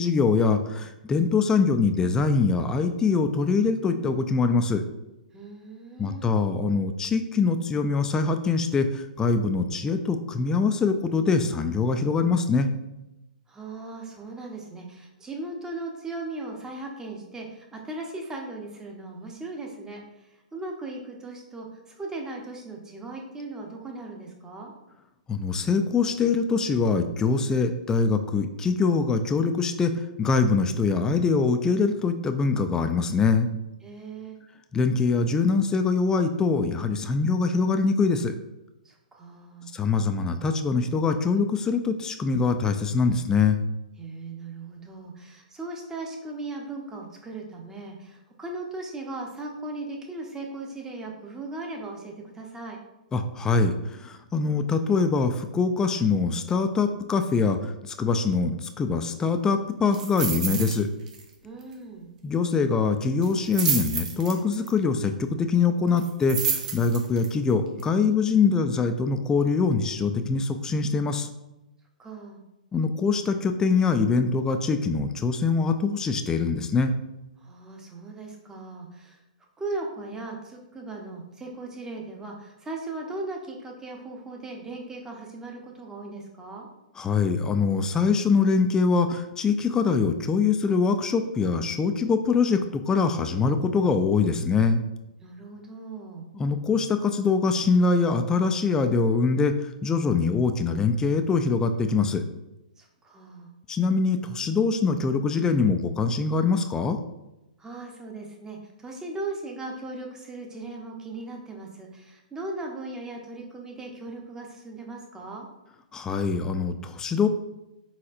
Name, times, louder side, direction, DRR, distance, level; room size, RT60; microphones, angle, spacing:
voice 1, 0.0-4.8 6.0-12.7 25.3-33.5 34.7-38.3 39.7-43.6 53.1-60.9 62.2-71.3 72.7-76.9 87.0-94.8 96.3-102.2 103.7-107.0 115.9-117.3, left 4 dB, 15° left, 7 dB, 0.3 m, -23 dB
voice 2, 5.3-6.2 13.5-24.7 33.8-34.4 38.8-39.7 44.0-52.8 61.4-62.1 72.0-72.4 77.4-79.2 79.6-86.7 95.2-96.3 102.8-103.5 107.6-115.5, right 2 dB, 10° right, 1 dB, 0.7 m, -38 dB
sound 1, 59.9-60.8 61.1-61.3 61.6-61.7 63.2-64.7 66.0-67.3 67.8-67.9, right 6 dB, 60° right, 0.8 m, -29 dB
4.2 x 4.0 x 2.5 m, 0.96 s
hypercardioid pair, 125°, 5 cm